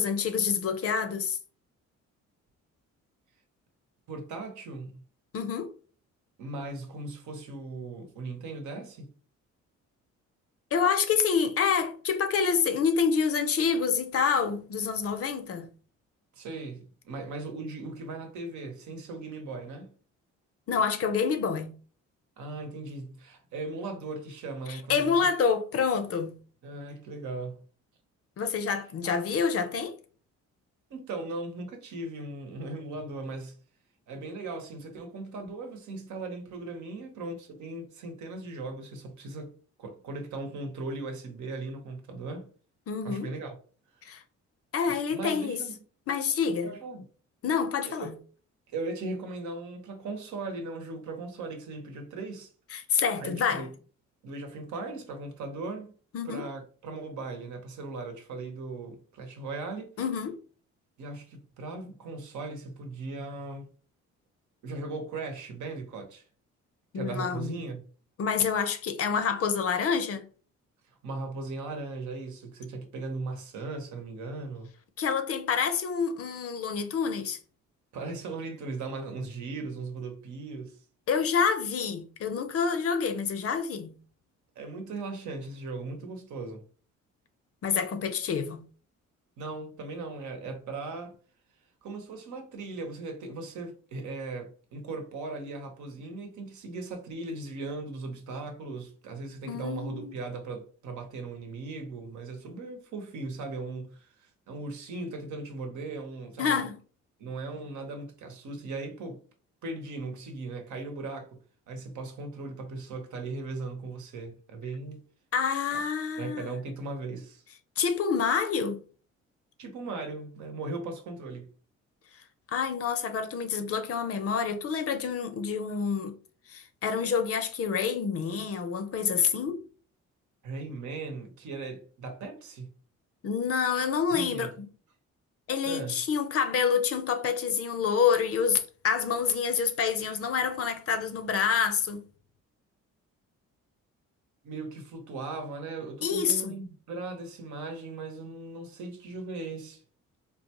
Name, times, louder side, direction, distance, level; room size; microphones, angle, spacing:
voice 1, 0.0-1.4 5.3-5.7 10.7-15.7 20.7-21.7 24.9-26.3 28.4-30.0 42.9-43.3 44.0-44.2 44.7-45.6 46.1-46.7 47.4-48.1 52.7-53.7 56.1-56.4 60.0-60.4 66.9-67.6 68.2-70.3 75.0-77.4 81.1-84.0 87.6-88.6 99.5-100.1 106.4-106.8 115.3-116.5 117.8-118.8 122.5-126.2 126.5-129.6 133.2-134.7 135.5-142.0 146.0-146.6, left 6 dB, 50° left, 0.6 m, -27 dB
voice 2, 4.1-5.0 6.4-9.1 16.3-19.9 22.4-25.3 26.6-27.6 30.9-33.6 34.1-42.5 43.0-43.6 45.1-45.8 46.6-47.0 47.9-48.2 48.7-52.5 53.2-53.7 54.2-55.9 56.2-59.9 61.0-63.7 64.6-66.3 66.9-67.9 71.0-74.7 77.9-80.8 84.6-86.7 89.4-91.1 91.8-106.7 107.2-109.2 109.6-111.4 111.7-115.0 115.7-115.8 116.2-117.4 119.6-121.5 130.4-132.7 134.1-134.5 135.6-136.0 144.4-149.8, right 3 dB, 75° right, 1.0 m, -38 dB
3.8 x 2.3 x 2.9 m
cardioid pair, 90°, 30 cm